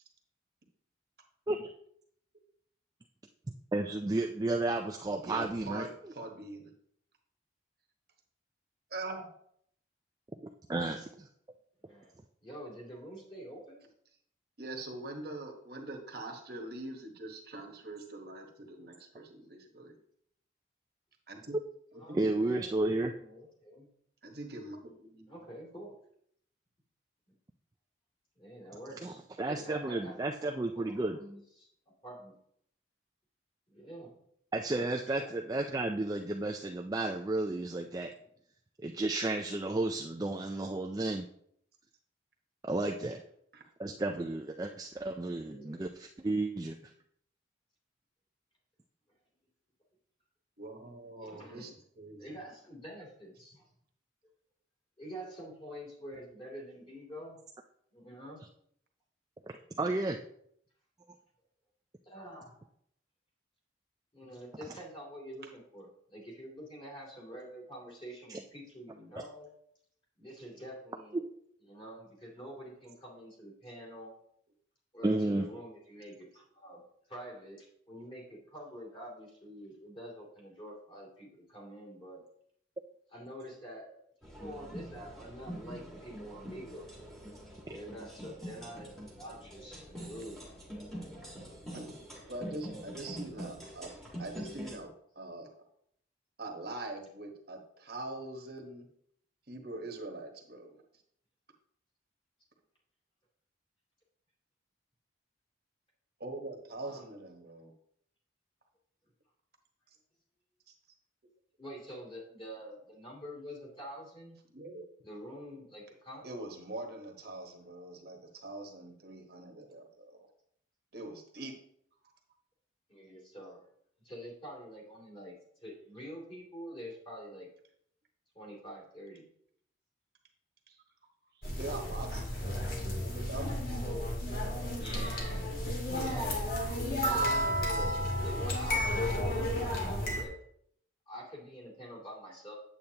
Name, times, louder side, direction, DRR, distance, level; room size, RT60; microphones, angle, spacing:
voice 1, 3.7-5.9 10.7-11.3 22.1-23.1 29.0-31.2 34.5-38.1 38.8-41.3 42.6-43.2 43.8-46.8 59.8-60.2 68.3-68.4 75.0-75.5, right 2 dB, 20° right, 2 dB, 0.3 m, -32 dB
voice 2, 5.2-6.7 8.9-9.3 14.6-19.9 21.3-21.6 21.9-22.5 24.2-25.4 43.5-43.6 50.6-51.7 52.0-52.2 91.7-92.0 92.3-93.9 94.2-95.5 96.4-98.9 99.5-100.7 106.2-107.7 114.5-114.8 116.2-120.3 120.9-121.5 130.7-130.8 131.4-133.4, right 2 dB, 55° right, 2 dB, 1.2 m, -43 dB
voice 3, 11.8-12.1 12.4-13.8 22.0-23.9 25.3-26.0 28.4-31.7 32.0-32.3 33.7-34.2 34.7-35.3 43.1-43.2 45.3-45.8 51.2-51.8 52.2-53.7 55.0-57.4 57.9-58.4 59.5-59.7 62.0-62.6 64.1-69.5 70.2-71.2 71.6-74.2 74.9-76.8 77.1-82.2 83.1-84.0 84.4-86.9 87.6-90.4 106.8-107.0 111.6-114.4 115.0-116.3 122.9-123.6 124.0-125.4 125.6-127.5 128.3-129.2 133.4-133.9 134.7-135.5 135.9-140.4 141.1-142.5, equal, 30° left, -3 dB, 2.7 m, -47 dB
sound 1, 84.2-94.8, equal, ahead, 1.6 m, -45 dB
sound 2, 131.4-140.2, equal, 50° left, 1.9 m, -32 dB
8.7 x 7.9 x 2.9 m, 0.68 s
head